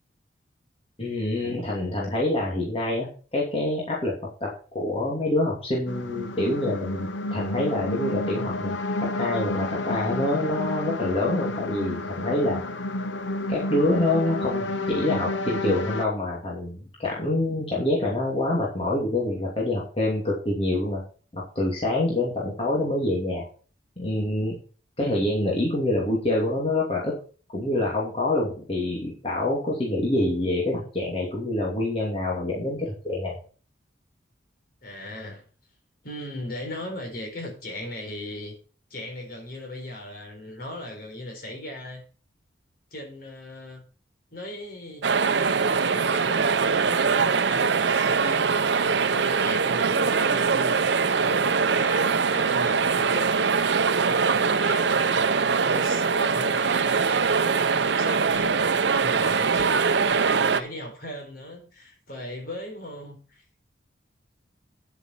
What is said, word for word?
Ừm, Thành Thành thấy là hiện nay á, cái cái áp lực học tập của mấy đứa học sinh, kiểu như là mình Thành thấy là giống như là tiểu học nè, cấp hai hoặc là cấp ba á, nó nó rất là lớn luôn. Tại vì Thành thấy là các đứa nó nó không chỉ là học trên trường không đâu, mà Thành cảm cảm giác là nó quá mệt mỏi vì cái việc là phải đi học thêm cực kỳ nhiều luôn, mà học từ sáng cho đến tận tối nó mới về nhà. Ừm, cái thời gian nghỉ cũng như là vui chơi của nó nó rất là ít, cũng như là không có luôn. Thì Bảo có suy nghĩ gì về cái thực trạng này, cũng như là nguyên nhân nào mà dẫn đến cái thực trạng này? À, ừm, để nói mà về cái thực trạng này thì trạng này gần như là bây giờ là nó là gần như là xảy ra trên ờ, nói trên toàn bộ các nền tảng mạng xã hội luôn. Tại vì các phụ huynh á, thì bây giờ các bạn ờ, thường là các bạn sẽ ờ, hồi hồi cấp ba học sinh cấp ba á, thì các bạn sẽ bắt buộc là phải đi học thêm nữa. Vậy với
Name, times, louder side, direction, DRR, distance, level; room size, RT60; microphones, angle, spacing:
voice 1, 1.0-3.1 3.3-8.7 9.1-12.6 13.5-21.0 21.3-23.5 24.0-24.6 25.0-27.1 27.5-33.4, left 1 dB, 30° left, -3 dB, 2.7 m, -26 dB
sound 1, 5.9-16.0, left 2 dB, 85° left, 0.8 m, -30 dB
voice 2, 34.8-35.4 36.0-38.5 38.9-42.0 42.9-43.8 44.3-50.9 51.3-53.4 54.0-55.3 55.7-58.7 59.0-63.6, left 1 dB, 55° left, 3 dB, 3.9 m, -38 dB
sound 2, 45.0-60.6, right 5 dB, 70° right, 0.7 m, -22 dB
9.7 x 8.1 x 4.4 m, 0.39 s
head